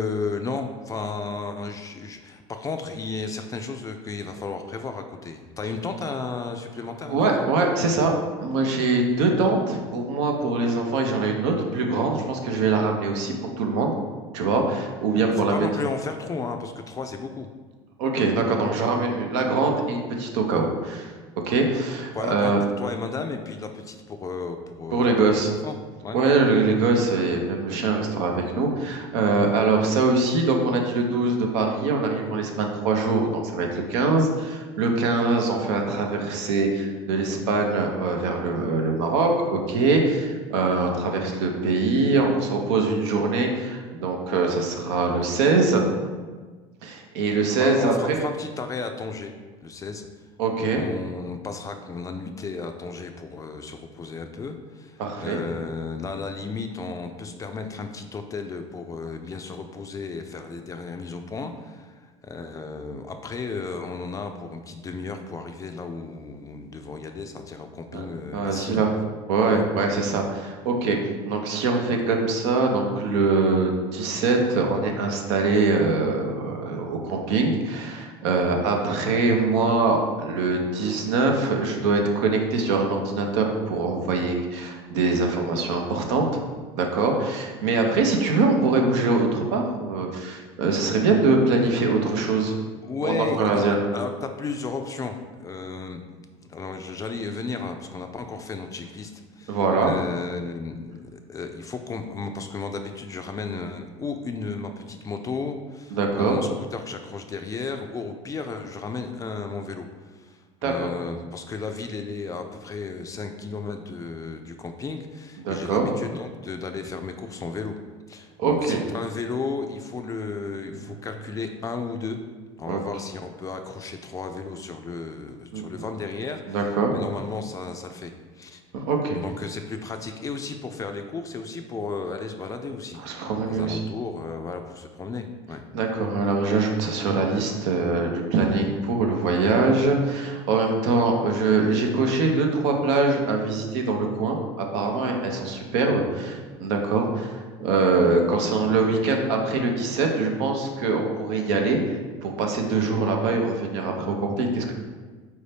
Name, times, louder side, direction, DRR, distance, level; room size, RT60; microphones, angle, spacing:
voice 1, 0.0-7.5 15.4-17.5 22.1-25.8 26.0-26.2 47.6-49.3 49.6-50.1 50.7-68.8 69.5-69.6 92.8-96.0 96.4-109.9 110.1-117.8 118.1-122.2 122.6-128.6 129.1-133.0 133.3-135.6, left 4 dB, 25° left, 6 dB, 0.3 m, -34 dB
voice 2, 7.1-8.1 8.4-13.9 14.3-15.7 18.0-21.1 21.4-22.6 24.9-25.5 26.1-45.8 46.8-48.2 50.4-50.8 55.0-55.4 67.9-68.0 68.3-68.9 69.3-71.0 71.2-86.4 86.7-92.6 93.0-93.8 99.5-99.9 105.9-106.4 110.6-110.7 115.4-115.9 118.4-118.8 122.7-122.8 125.5-125.8 126.5-126.9 128.7-129.2 133.0-133.8 135.7-154.7, right 3 dB, 85° right, 2 dB, 0.6 m, -23 dB
4.3 x 2.7 x 3.3 m, 1.4 s
supercardioid pair, 100°, 14 cm